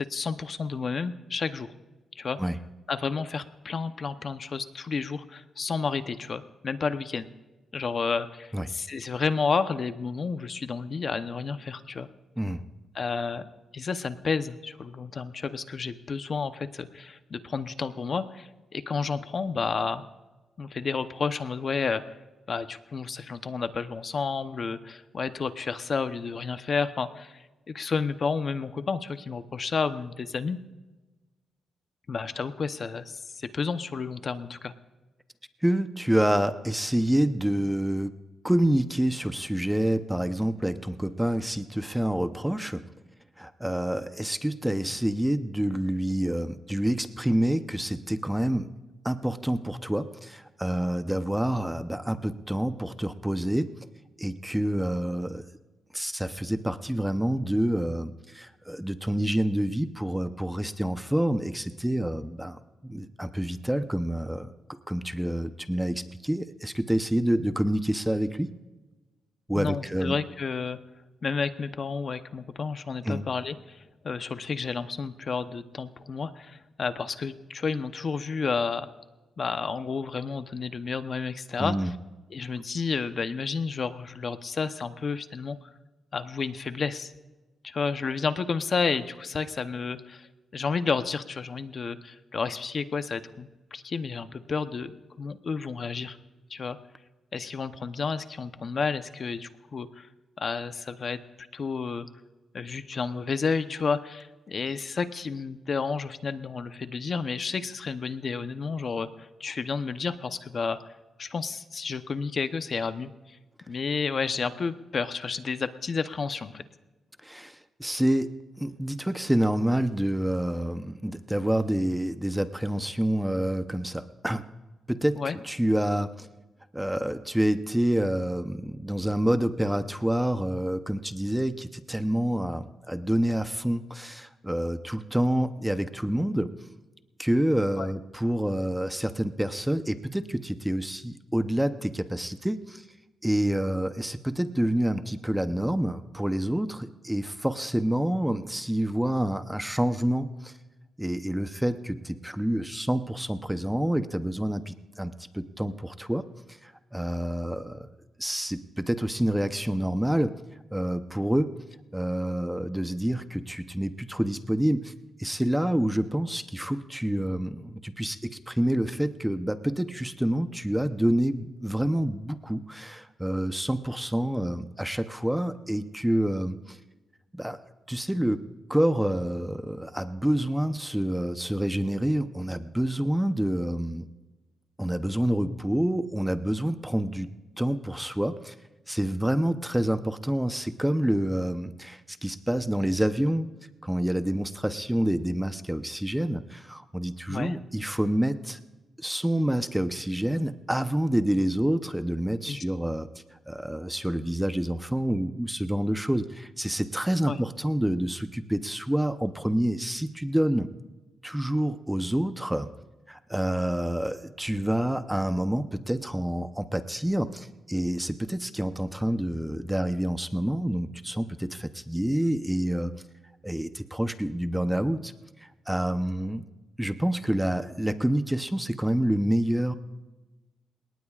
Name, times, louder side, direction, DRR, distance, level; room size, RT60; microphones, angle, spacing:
voice 1, 0.0-1.7 2.1-2.4 2.9-7.3 7.7-12.1 12.9-13.5 13.7-20.0 20.6-22.0 22.5-30.6 32.1-34.7 69.5-70.8 71.2-78.9 79.4-81.7 82.3-85.7 86.1-87.1 87.6-96.2 96.5-96.8 97.3-100.1 100.4-102.1 102.5-110.8 111.2-113.4 113.7-116.6 125.2-125.4 137.8-137.9 197.3-197.6 202.5-202.6 207.3-207.4, left 5 dB, 50° left, 10 dB, 0.8 m, -31 dB
voice 2, 35.6-38.2 38.4-42.8 43.4-48.7 49.0-53.7 54.2-55.5 55.9-64.5 64.9-68.5 69.5-70.2 73.0-73.2 81.6-81.9 117.2-118.3 118.6-124.4 124.9-126.3 126.7-136.5 137.2-142.8 143.2-150.5 151.0-156.2 156.5-157.9 158.2-160.3 160.7-161.5 161.9-164.9 165.2-176.8 177.3-177.6 177.9-178.4 178.7-184.1 184.8-187.3 187.6-188.5 188.9-193.5 193.8-198.6 199.0-203.1 203.5-210.7 211.2-212.7 213.1-222.9 223.4-225.1 225.4-226.5 226.8-229.7, right 1 dB, 5° right, 9 dB, 0.8 m, -27 dB
28.5 x 18.5 x 2.5 m, 1.2 s
cardioid pair, 95°, 0 cm